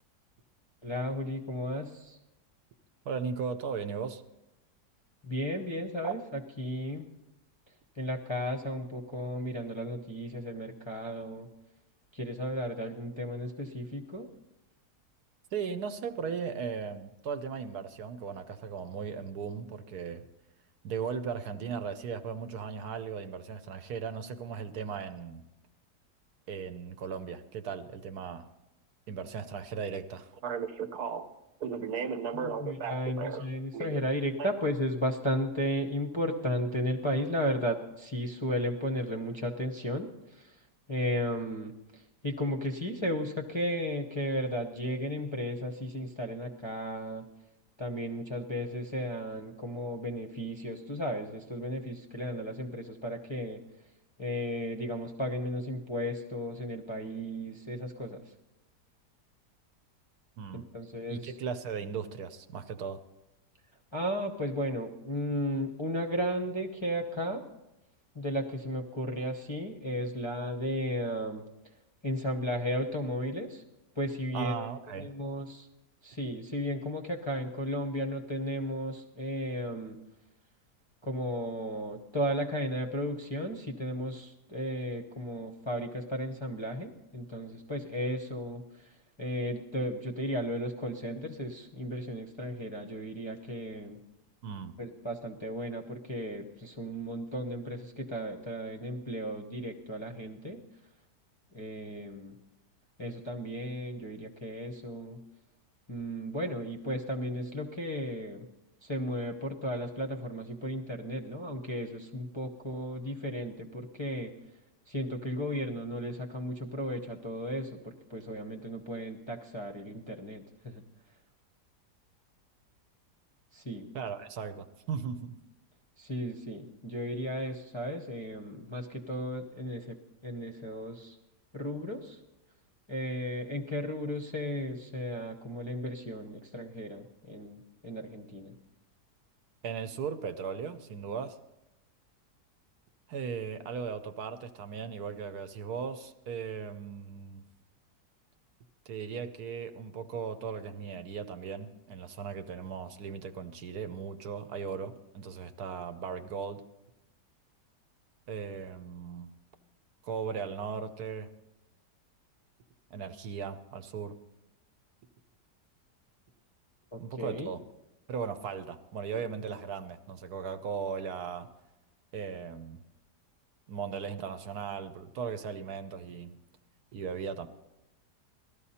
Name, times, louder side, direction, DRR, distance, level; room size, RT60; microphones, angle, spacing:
voice 1, 0.8-2.2 5.2-7.1 8.0-11.5 12.1-14.3 32.4-40.1 40.4-40.5 40.9-47.2 47.8-53.6 54.2-58.2 60.5-61.3 63.9-67.4 68.1-71.4 72.0-73.6 74.0-74.5 75.0-75.7 76.0-80.0 81.0-88.6 89.2-94.0 94.8-100.6 101.5-102.3 103.0-105.2 105.9-108.4 108.8-114.3 114.9-120.8 123.5-123.9 126.0-130.0 130.2-131.2 131.5-132.2 132.9-138.5 166.9-167.5, equal, 25° left, 0 dB, 0.6 m, -34 dB
voice 2, 3.1-4.2 6.0-6.2 15.5-20.2 20.8-25.4 26.5-28.5 29.1-31.3 31.6-34.1 34.4-34.5 60.4-60.7 61.1-63.0 74.3-75.1 94.4-94.8 123.9-125.4 139.6-141.4 143.1-147.4 148.9-156.6 158.3-159.3 160.0-161.3 162.9-164.2 167.0-167.6 168.1-171.5 172.1-172.8 173.7-176.4 176.9-177.5, right 6 dB, 70° right, 9 dB, 1.2 m, -37 dB
17.5 x 13.0 x 4.2 m, 0.95 s
omnidirectional pair, 1.8 m